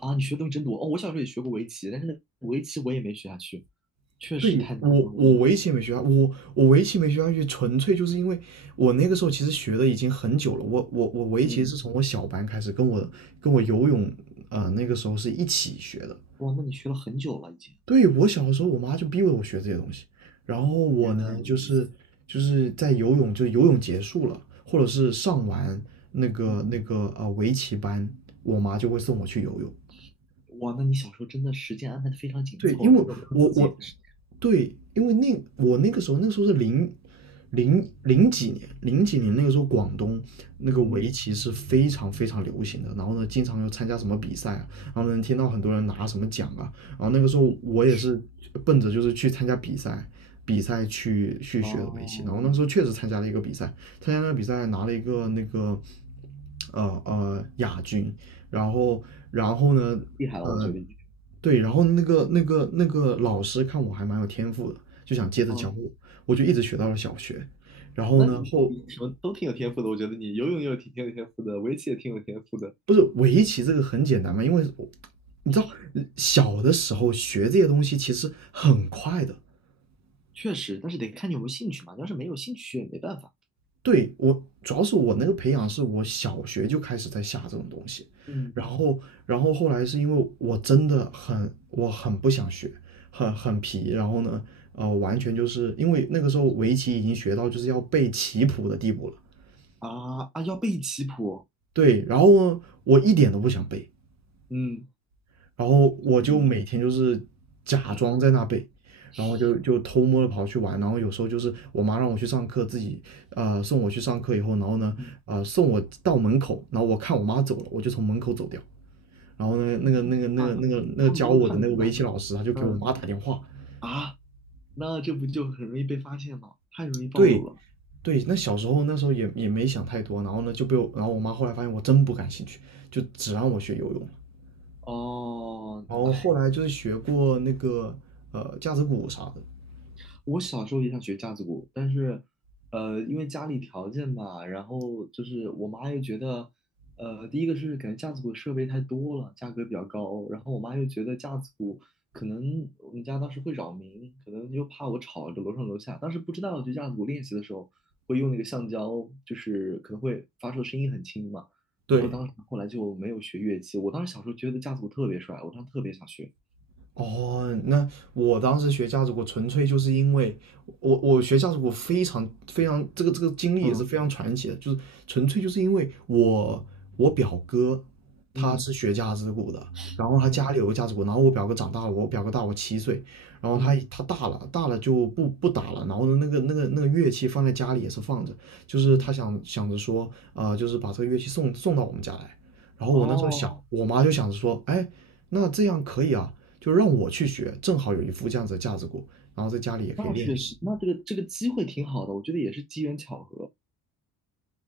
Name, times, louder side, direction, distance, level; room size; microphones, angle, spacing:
voice 1, 0.0-3.6 4.2-5.2 11.4-11.7 16.4-17.7 21.0-21.5 26.5-26.6 29.9-30.1 30.5-33.0 33.3-33.9 40.7-41.0 47.9-48.1 51.6-52.4 60.2-60.9 65.5-65.7 68.1-72.7 80.3-83.3 88.3-88.5 99.8-101.4 104.5-104.9 106.2-106.4 107.9-108.0 109.1-109.5 115.0-115.1 120.4-120.6 121.0-121.9 122.6-122.8 123.8-124.1 124.8-127.5 134.9-136.3 140.0-142.2 142.7-146.5 147.0-151.8 152.1-157.7 158.1-161.5 161.9-166.3 173.6-173.8 178.3-178.6 179.7-180.0 180.2-180.5 183.5-183.8 188.9-189.1 192.9-193.6 200.0-203.5, equal, ahead, 0.5 m, -32 dB
voice 2, 4.4-14.2 14.5-16.2 17.9-21.9 22.3-25.8 26.1-29.7 32.6-33.7 34.4-36.9 37.2-48.3 48.5-56.0 56.2-60.0 60.4-60.7 61.4-64.8 65.1-68.7 72.9-74.9 75.5-79.4 83.8-92.7 93.1-99.1 101.8-103.8 105.6-107.2 107.7-108.6 108.9-118.6 119.4-123.8 127.1-127.4 128.0-134.1 135.9-138.0 138.3-139.4 161.9-162.1 167.0-170.4 170.8-176.6 177.0-177.8 178.3-192.3 192.8-194.9 195.3-196.3 196.6-199.0 199.4-200.5, right 5 dB, 45° right, 1.1 m, -24 dB
3.9 x 3.3 x 2.4 m
cardioid pair, 100°, 38 cm